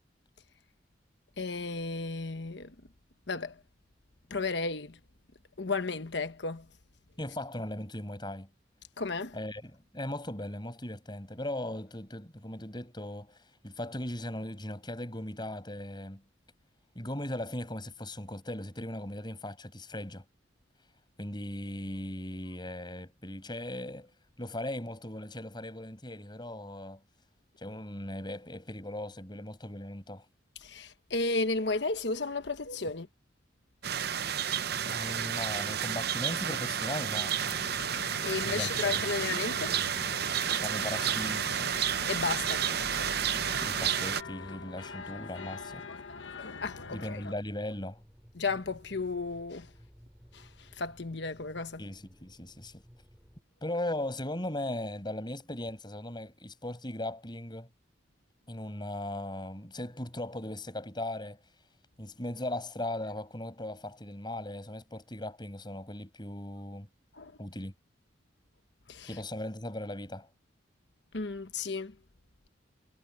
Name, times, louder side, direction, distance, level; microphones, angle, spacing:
voice 1, 1.4-2.7 3.3-3.6 4.3-5.0 5.6-6.7 9.0-9.3 30.6-33.1 38.2-39.8 42.1-42.7 46.6-47.0 48.3-49.7 50.3-51.8 67.2-67.3 68.9-69.1 71.1-71.9, left 3 dB, 65° left, 1.2 m, -33 dB
voice 2, 7.2-8.5 9.3-13.4 13.6-16.2 16.9-20.2 21.2-24.1 24.4-27.0 27.6-30.2 34.9-37.4 38.3-38.9 40.5-41.6 43.6-45.8 46.9-48.0 51.8-52.8 53.6-57.7 58.5-61.4 62.0-66.9 67.4-67.7 69.0-70.3, left 1 dB, 25° left, 6.3 m, -38 dB
sound 1, 33.8-44.2, right 9 dB, 55° right, 0.7 m, -31 dB
Church bell / Traffic noise roadway noise, 37.4-47.3, left 4 dB, 80° left, 1.6 m, -43 dB
sound 2, 46.6-53.4, equal, 5° right, 7.9 m, -57 dB
head